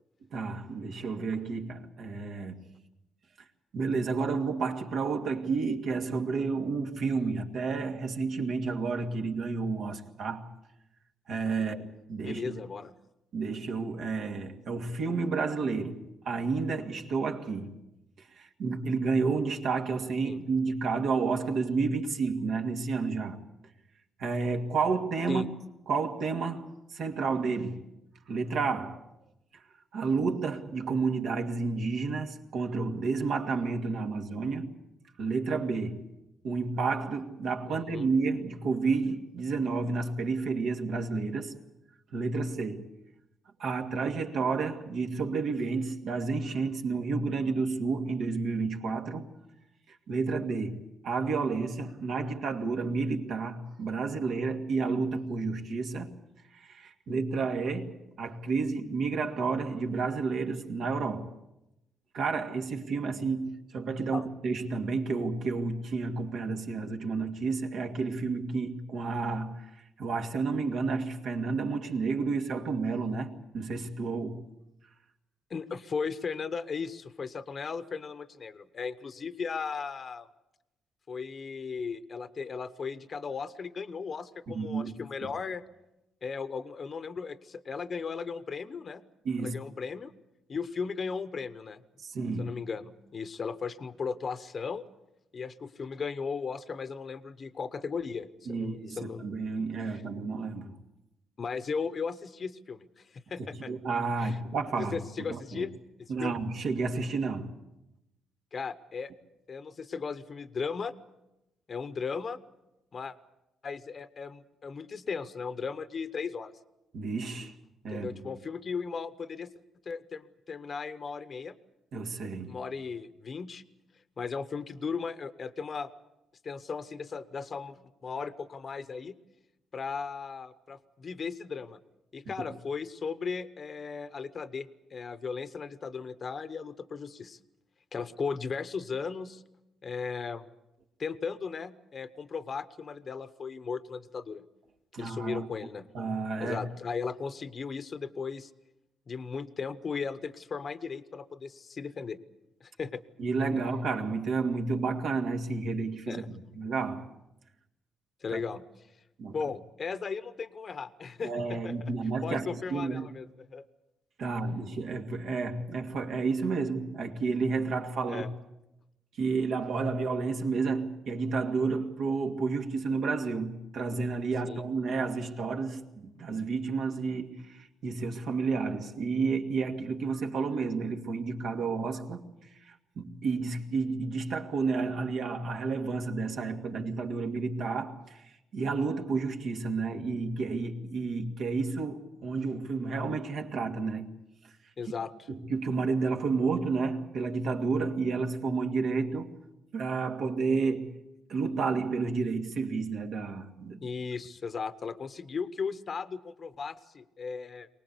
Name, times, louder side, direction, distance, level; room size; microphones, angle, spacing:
voice 1, 0.3-2.7 3.7-10.5 11.3-12.6 13.3-17.8 18.4-23.4 24.2-25.5 25.9-27.9 28.3-29.0 29.9-34.7 35.2-36.0 36.4-41.5 42.1-43.0 43.6-49.3 49.9-56.1 56.5-61.3 62.1-74.4 84.5-84.9 85.2-85.3 89.2-89.6 92.0-92.5 98.5-100.8 103.7-105.6 106.1-107.6 116.9-117.5 117.8-118.4 121.9-122.6 144.9-145.5 145.9-146.7 153.2-157.1 158.3-158.4 159.2-159.4 161.2-163.1 164.2-168.2 169.2-182.3 182.5-194.1 195.3-199.4 199.7-201.0 201.3-203.8, right 4 dB, 70° right, 2.3 m, -31 dB
voice 2, 12.2-12.9 20.2-20.4 25.3-25.5 37.7-38.1 64.1-64.3 75.5-80.3 81.1-85.6 86.2-89.0 89.4-90.1 90.5-91.8 92.4-94.8 95.3-99.3 99.6-99.7 101.4-103.7 104.2-104.4 104.8-105.7 106.0-106.3 108.5-109.1 109.5-110.9 111.7-112.4 112.9-113.2 113.6-116.6 117.9-119.5 119.9-121.5 122.5-123.6 124.2-125.9 126.4-129.1 129.7-131.8 132.1-137.4 137.9-139.4 139.8-140.5 141.0-144.4 145.0-145.8 146.4-148.5 149.1-152.2 152.6-153.0 156.1-156.3 158.2-158.9 159.3-161.7 162.0-163.6 168.1-168.3 174.5-174.6 194.8-195.3 203.8-207.7, left 5 dB, 45° left, 1.0 m, -36 dB
23.5 x 19.0 x 8.2 m
cardioid pair, 90°, 0 cm